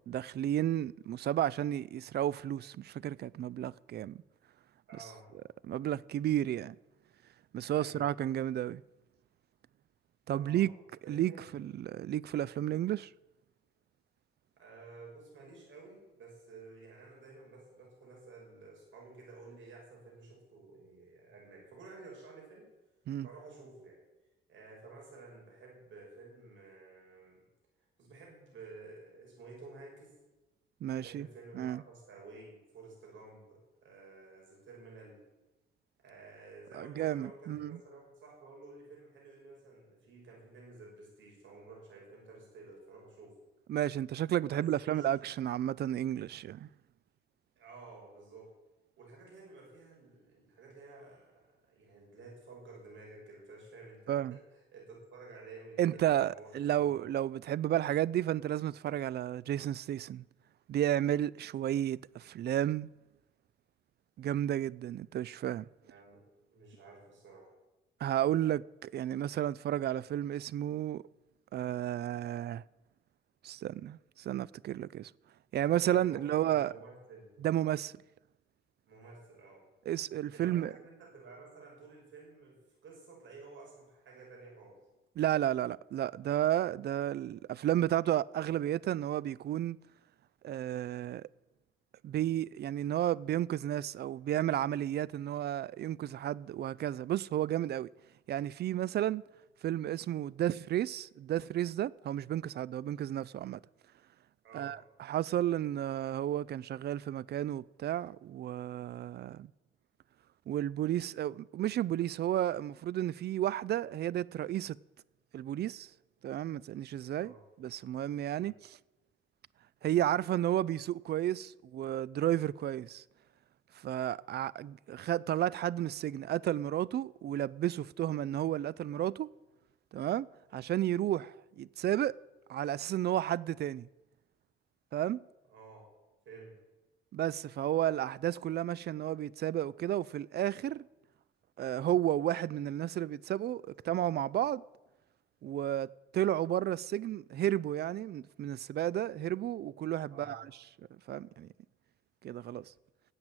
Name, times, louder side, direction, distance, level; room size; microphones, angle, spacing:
voice 1, 0.1-4.2 5.6-6.8 7.5-8.8 10.3-10.7 11.1-13.1 23.1-23.3 30.8-31.3 31.5-31.8 36.7-37.8 43.7-46.7 54.1-54.4 55.8-60.2 60.7-62.9 64.2-65.7 68.0-71.0 71.5-72.6 73.4-75.1 75.5-76.7 77.4-77.9 79.9-80.7 85.2-89.8 90.4-91.3 92.0-97.9 98.3-99.2 99.6-103.6 104.5-109.5 110.5-114.8 115.3-115.9 116.2-117.3 117.6-118.8 119.8-123.0 123.7-129.3 129.9-130.3 130.5-132.1 132.5-133.9 134.9-135.2 137.1-140.9 141.6-144.6 145.4-150.5 151.1-151.5 152.2-152.7, right 12 dB, 55° right, 0.4 m, -32 dB
voice 2, 4.9-5.3 7.8-8.1 10.3-10.7 11.0-11.5 14.6-22.6 23.2-24.0 24.5-27.3 28.0-30.1 30.9-35.2 36.0-43.3 44.5-45.1 47.6-48.5 49.0-57.0 65.8-66.2 66.5-67.5 75.7-77.3 78.9-79.6 80.3-82.5 82.8-84.7 104.4-104.8 117.1-117.4 118.3-118.5 119.8-119.9 135.5-135.8 136.2-136.5 150.1-150.4, right 3 dB, 70° right, 6.3 m, -52 dB
12.0 x 7.9 x 8.9 m
cardioid pair, 90°, 20 cm